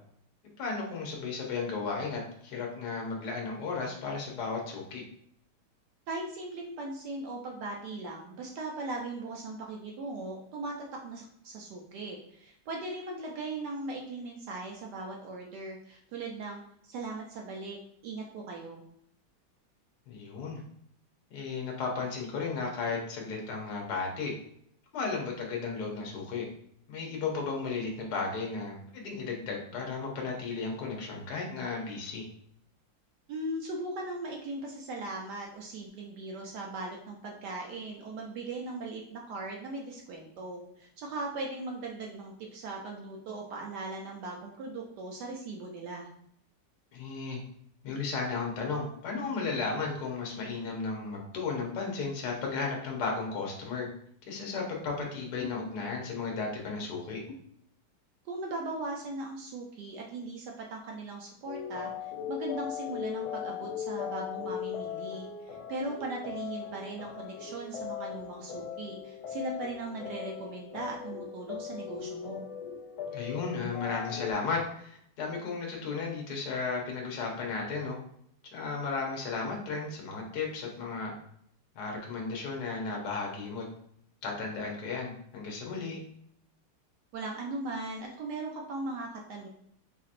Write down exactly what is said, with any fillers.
E paano kung sabay-sabay ang gawain at hirap na maglaan ng oras para sa bawat suki? Kahit simpleng pansin o pagbati lang, basta palaging bukas ang pakikitungo, tumatatak na sa sa suki. Pwede rin maglagay ng maikling mensahe sa bawat order tulad ng salamat sa balik, ingat po kayo. Ayun. Eh, napapansin ko rin na kahit saglit ang ah, bati, lumalambot agad ang loob ng suki. May iba pa bang malilit na bagay na pwedeng idagdag para mapanatili ang koneksyon kahit na busy? Hmm, subukan ng maikling pasasalamat o simpleng biro sa balot ng pagkain o magbigay ng maliit na card na may diskwento. Tsaka pwedeng magdagdag ng tips sa pagluto o paalala ng bagong produkto sa resibo nila. Eh, may huli sana akong tanong. Paano mo malalaman kung mas mainam ng magtuon ng pansin sa paghahanap ng bagong customer kaysa sa pagpapatibay ng ugnayan sa mga dati pa na suki? Kung nababawasan na ang suki at hindi sapat ang kanilang suporta, magandang simulan ng pag-abot sa bagong mamimili. Pero panatilihin pa rin ang koneksyon sa mga lumang suki. Sila pa rin ang nagre-rekomenda at tumutulong sa negosyo mo. Ayun, ah, maraming salamat. Dami kong natutunan dito sa pinag-usapan natin, no? Tsaka maraming salamat rin sa mga tips at mga ah, rekomendasyon na nabahagi mo. Tatandaan ko yan. Hanggang sa muli. Walang anuman at kung meron ka pang mga katanungan,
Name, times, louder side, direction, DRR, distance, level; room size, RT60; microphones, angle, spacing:
voice 1, 0.6-5.0 20.1-20.6 21.3-24.3 24.9-26.5 26.9-32.2 46.9-47.4 47.8-53.9 54.3-57.2 73.1-78.0 78.5-81.1 81.7-83.6 84.2-86.0, left 4 dB, 60° left, 0 dB, 1.3 m, -34 dB
voice 2, 6.1-17.8 18.0-18.8 33.3-46.1 58.3-72.5 87.1-89.5, right 2 dB, 75° right, 0 dB, 1.0 m, -39 dB
sound 1, 61.5-74.3, left 9 dB, 80° left, 1.4 m, -39 dB
4.2 x 2.9 x 2.5 m, 0.68 s
omnidirectional pair, 2.3 m